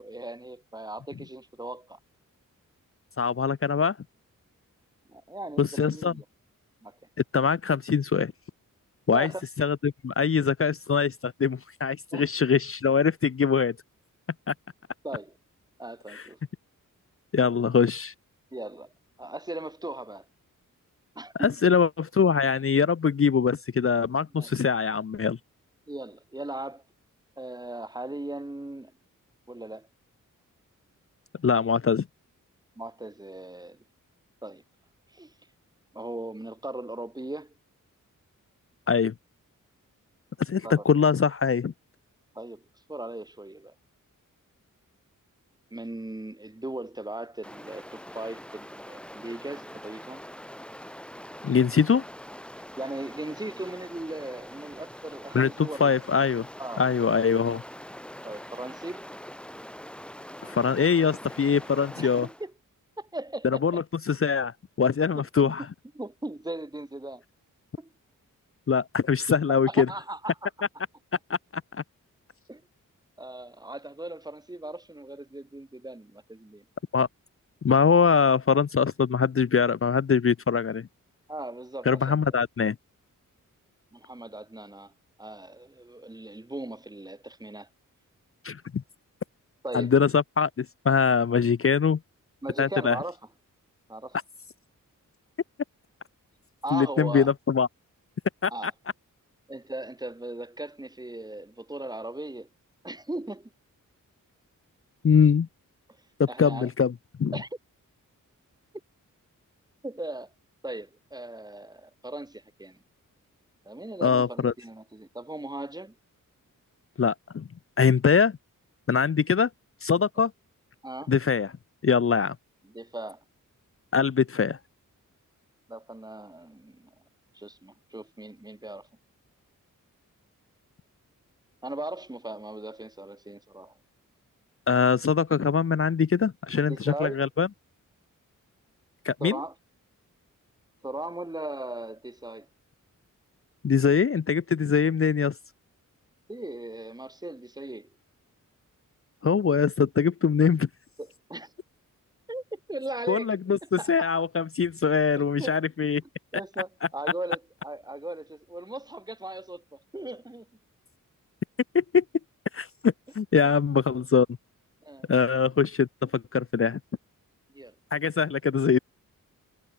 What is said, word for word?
يعني فاعطيك شيء مش متوقع. صعبها لك انا بقى. يعني بص يا اسطى، انت معاك خمسين سؤال وعايز تستخدم اي ذكاء اصطناعي استخدمه. عايز تغش غش، لو عرفت تجيبه هات. طيب آه طيب يلا خش. يلا اسئله مفتوحه بقى. اسئله مفتوحه يعني، يا رب تجيبه بس كده. معاك نص ساعه يا عم. يلا يلا. يلعب آه حاليا ولا لا؟ لا معتزل. معتزل. طيب هو من القاره الاوروبيه؟ ايوه. اسئلتك كلها صح اهي. طيب اصبر عليا شويه بقى. من الدول تبعات التوب فايف ليجاز تبعيتهم؟ جنسيته؟ يعني جنسيته من ال من الاكثر من التوب فايف. ايوه آه. ايوه ايوه هو. طيب فرنسي؟ فرن ايه يا اسطى في ايه فرنسي اهو. ده انا بقول لك نص ساعه واسئله مفتوحه. زين الدين زيدان؟ لا مش سهل قوي كده. عاد هذول الفرنسيين بعرفش انهم غير زين الدين زيدان المعتزلين. ما... ما هو فرنسا اصلا ما حدش بيعرف، ما حدش بيتفرج عليه. اه بالظبط. غير محمد عدنان. محمد عدنان اه, آه البومه في التخمينات. طيب عندنا صفحه اسمها ماجيكانو بتاعت الاهلي. اعرفها اعرفها. الاثنين هو... بينافسوا بعض. آه. انت انت ذكرتني في البطوله العربيه. امم طب كمل كمل. طيب آه فرنسي حكينا. مين اه فرنسي. طب هو مهاجم؟ لا. انت من عندي كده صدقه. آه. دفاع. يلا يا عم. دفاع. قلب دفاع. لا خلنا شو اسمه شوف مين مين بيعرفه. انا بعرفش مفاهيم مدافعين فرنسيين صراحه. آه صدقه كمان من عندي كده عشان انت شكلك غلبان. مين؟ ترام ولا ديساي؟ ديساي؟ انت جبت ديساي منين يا اسطى؟ ايه مارسيل ديساي. هو يا اسطى انت جبته منين؟ بقول لك نص ساعه وخمسين سؤال ومش عارف ايه. عقولة عقولة والمصحف جت معايا صدفه. يا عم خلصان. آه خش انت فكر في ده حاجه سهله كده زي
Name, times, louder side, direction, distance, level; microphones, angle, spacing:
voice 1, 0.0-2.0 5.1-6.2 6.8-7.0 9.1-9.4 12.1-12.3 15.0-15.3 15.8-16.4 18.5-18.9 19.2-20.3 21.2-21.6 24.4-24.5 25.9-26.8 27.4-28.9 29.5-29.9 32.8-33.8 34.4-34.6 35.1-35.3 35.9-37.5 40.6-40.8 42.3-42.6 42.9-43.7 45.7-50.2 52.8-56.0 56.6-56.8 58.2-59.1 62.0-62.5 63.0-63.6 65.1-65.7 66.0-67.2 67.8-67.9 69.5-70.5 72.5-72.6 73.2-76.6 81.3-82.3 83.9-84.9 85.2-87.7 89.6-89.9 92.4-93.2 93.9-94.2 96.6-97.3 98.5-98.7 99.5-102.5 102.8-103.5 106.3-106.7 107.3-107.5 109.8-110.3 110.6-112.8 113.7-116.0 120.8-121.1 122.7-123.2 125.7-126.9 127.3-128.9 131.6-133.7 136.6-137.2 139.2-139.5 140.8-142.5 146.3-147.9 151.0-151.5 152.3-153.4 153.6-154.1 155.4-155.6 156.3-160.5 164.8-165.1 167.5-167.7, right 1 dB, 10° right, 1.9 m, -38 dB
voice 2, 3.2-4.0 5.6-6.1 7.3-8.3 9.1-9.3 9.6-13.8 14.5-14.6 16.1-16.2 17.3-18.1 21.4-25.4 31.4-32.1 38.9-39.1 40.4-41.7 51.4-52.0 55.3-56.5 56.8-57.6 60.4-62.3 63.4-65.6 68.7-69.9 71.3-71.6 76.9-77.1 77.6-80.9 81.9-82.8 88.4-88.8 89.7-92.0 92.6-93.0 96.7-97.7 98.4-98.7 105.0-105.5 106.2-106.9 107.2-107.3 114.0-114.5 117.0-117.5 117.8-118.4 118.9-119.5 119.8-120.3 121.1-121.5 121.8-122.4 123.9-124.6 134.7-137.5 139.0-139.4 143.6-145.3 149.2-150.7 153.1-156.0 161.7-162.0 162.5-164.3 165.1-166.8 167.9-168.8, left 6 dB, 45° left, 0.7 m, -23 dB
Stream, 47.4-62.5, equal, 5° left, 1.1 m, -44 dB
wide cardioid pair, 165°, 33 cm